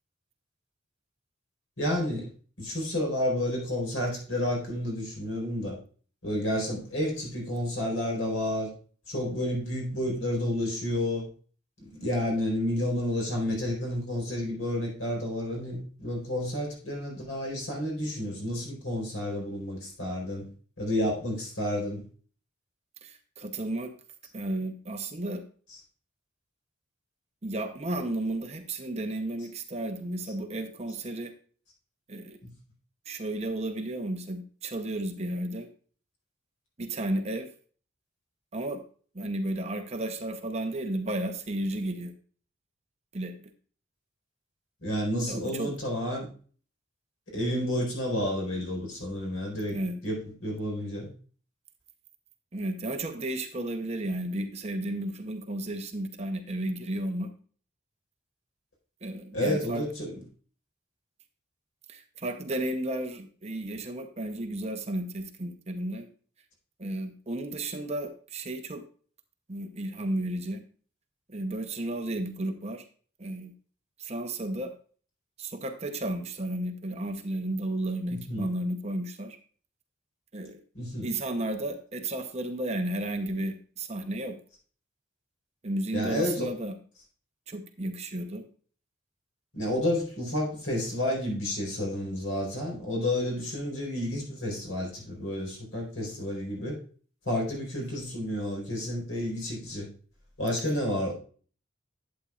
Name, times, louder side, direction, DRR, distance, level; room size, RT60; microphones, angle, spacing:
voice 1, 1.8-2.3 2.6-5.8 6.2-8.7 9.1-11.3 11.8-20.5 20.8-22.0 32.4-32.5 44.8-46.3 47.3-51.1 59.3-60.1 78.1-78.5 80.7-81.1 85.9-86.5 89.5-96.8 97.2-99.9 100.4-101.2, left 1 dB, 75° left, -1 dB, 4.3 m, -30 dB
voice 2, 23.0-23.9 24.3-25.4 27.4-31.3 32.1-32.4 33.1-35.7 36.8-37.5 38.5-38.8 39.1-42.1 43.1-43.3 45.3-45.7 49.7-50.0 52.5-57.3 59.0-59.8 61.9-66.1 66.8-68.8 69.5-70.6 71.3-72.8 73.2-73.5 74.0-74.7 75.4-79.4 80.3-80.6 81.0-84.4 85.6-86.8 87.5-88.4, right 1 dB, 30° right, 5 dB, 0.8 m, -33 dB
11.5 x 8.3 x 2.4 m, 0.43 s
head